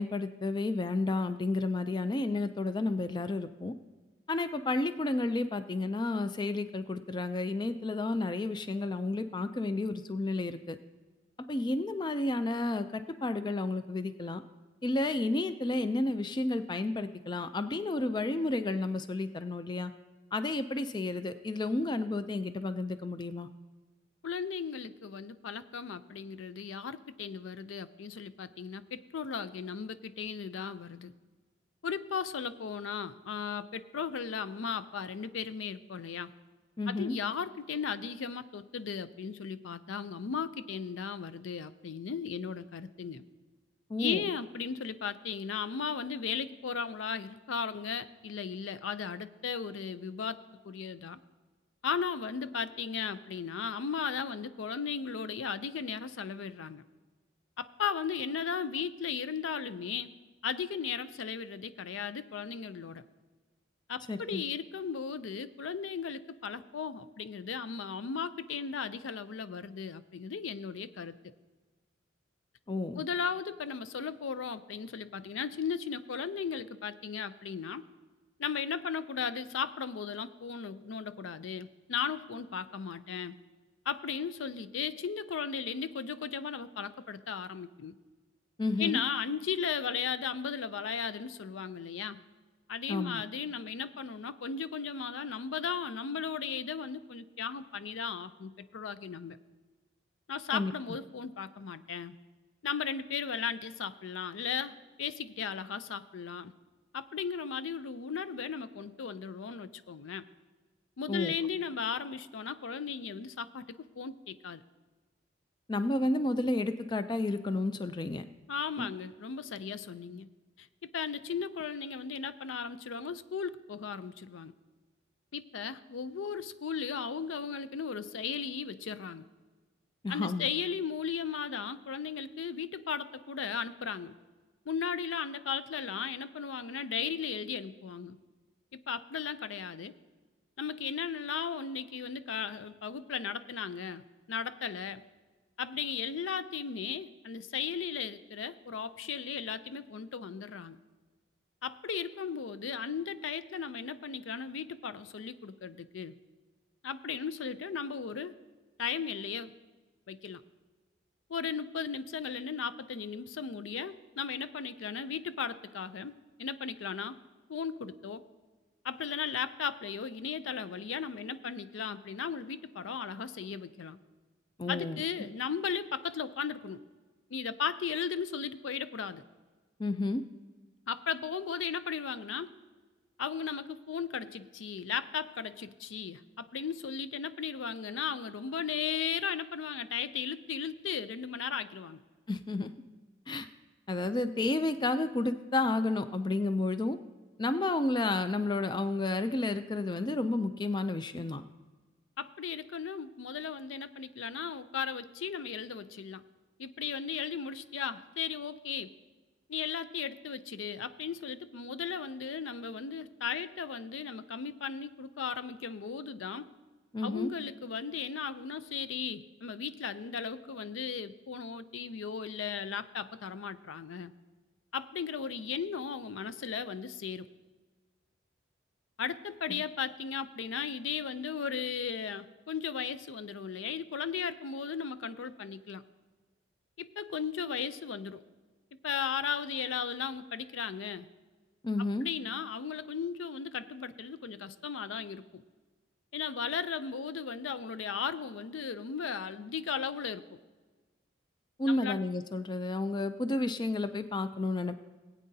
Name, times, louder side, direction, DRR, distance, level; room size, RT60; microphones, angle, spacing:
voice 1, 0.0-3.7 4.3-10.8 11.5-14.4 14.8-19.9 20.3-23.5 36.8-37.2 43.9-44.3 64.1-64.4 72.7-73.0 88.6-89.0 92.9-93.2 100.5-100.7 111.1-111.3 115.7-118.2 118.8-118.9 130.0-130.5 174.6-175.0 179.8-180.2 192.3-192.7 193.3-193.5 193.9-197.0 197.4-201.4 216.9-217.3 241.6-242.1 251.6-254.7, left 2 dB, 25° left, 11 dB, 0.3 m, -31 dB
voice 2, 24.2-31.1 31.8-36.3 36.9-43.2 44.0-50.4 50.6-51.2 51.8-56.8 57.6-60.1 60.4-63.0 63.9-71.2 73.0-77.8 78.4-83.4 83.9-88.0 88.8-92.2 92.7-99.4 100.3-102.2 102.6-106.5 106.9-110.2 111.0-113.7 114.0-114.6 118.5-120.3 120.6-124.5 125.3-129.3 130.1-134.1 134.7-138.2 138.7-139.9 140.6-144.0 144.3-145.0 145.6-150.8 151.6-156.1 156.8-158.3 158.8-159.5 160.1-160.4 161.3-166.1 166.4-167.2 167.5-168.2 168.8-174.0 174.7-176.8 177.3-179.2 180.9-182.5 183.2-192.0 202.2-206.2 206.6-208.9 209.5-216.5 217.0-224.1 224.7-227.3 229.0-235.8 236.8-238.2 238.8-241.1 241.8-245.4 246.1-250.2 251.7-252.0, left 6 dB, 90° left, 14 dB, 0.4 m, -36 dB
19.0 x 8.5 x 2.7 m, 1.3 s
head